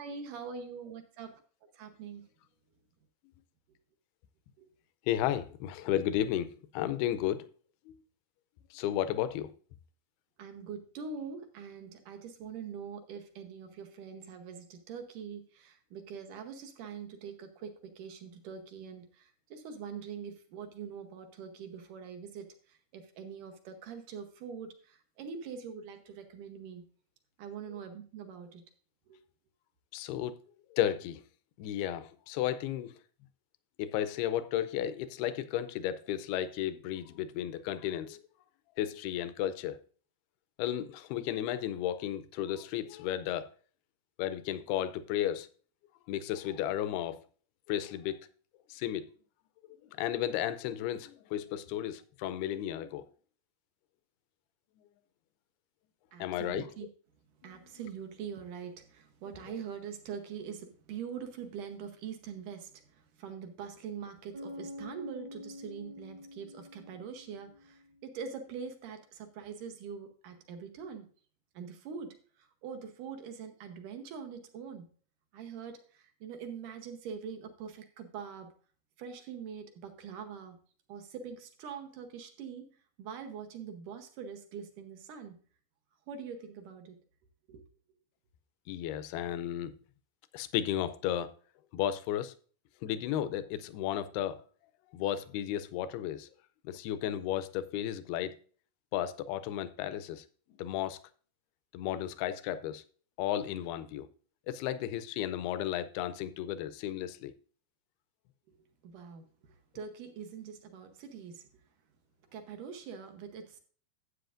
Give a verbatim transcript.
Hi, how are you? What's up? What's happening? Hey, hi. Well, good evening. I'm doing good. So, what about you? I'm good too, and I just want to know if any of your friends have visited Turkey because I was just planning to take a quick vacation to Turkey and just was wondering if what you know about Turkey before I visit, if any of the culture, food, any place you would like to recommend me. I want to know everything about it. So, Turkey. Yeah. So, I think if I say about Turkey, I- it's like a country that feels like a bridge between the continents, history, and culture. Well, we can imagine walking through the streets where the where we can call to prayers, mixes with the aroma of freshly baked simit, and even the ancient ruins whisper stories from millennia ago. Am I right? Absolutely. Absolutely, you're right. What I heard is Turkey is a beautiful blend of East and West, from the bustling markets of Istanbul to the serene landscapes of Cappadocia. It is a place that surprises you at every turn. And the food. Oh, the food is an adventure on its own. I heard, you know, imagine savoring a perfect kebab, freshly made baklava, or sipping strong Turkish tea while watching the Bosphorus glistening in the sun. What do you think about it? Yes, and speaking of the Bosphorus, did you know that it's one of the world's busiest waterways? As you can watch the ferries glide past the Ottoman palaces, the mosque, the modern skyscrapers, all in one view. It's like the history and the modern life dancing together seamlessly. Wow, Turkey isn't just about cities. Cappadocia, with its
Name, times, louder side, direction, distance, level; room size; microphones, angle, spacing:
voice 1, 0.0-1.4 1.7-2.3 4.6-4.7 10.4-26.9 27.4-28.6 29.1-29.2 56.1-56.9 57.4-71.1 71.6-74.9 75.3-78.5 79.0-80.6 80.9-82.7 83.0-85.4 86.1-87.0 87.5-87.7 108.5-108.6 108.8-109.3 109.8-111.5 112.3-113.6, right 6 dB, 70° right, 2.1 m, -44 dB
voice 2, 5.1-7.5 7.9-8.0 8.7-9.5 29.9-30.4 30.7-31.2 31.6-32.9 33.8-38.2 38.8-39.8 40.6-43.5 44.2-45.5 46.1-47.2 47.7-48.2 48.7-49.1 49.9-53.0 56.2-56.7 57.4-57.6 88.7-89.7 90.3-91.3 91.7-92.3 92.8-94.4 94.9-96.3 96.6-98.4 98.9-100.3 100.6-101.0 101.7-102.8 103.2-104.1 104.5-107.3, left 11 dB, 80° left, 2.5 m, -33 dB
Bass guitar, 64.3-68.0, left 1 dB, 50° right, 1.4 m, -47 dB
13.0 x 8.2 x 2.5 m
omnidirectional pair, 4.6 m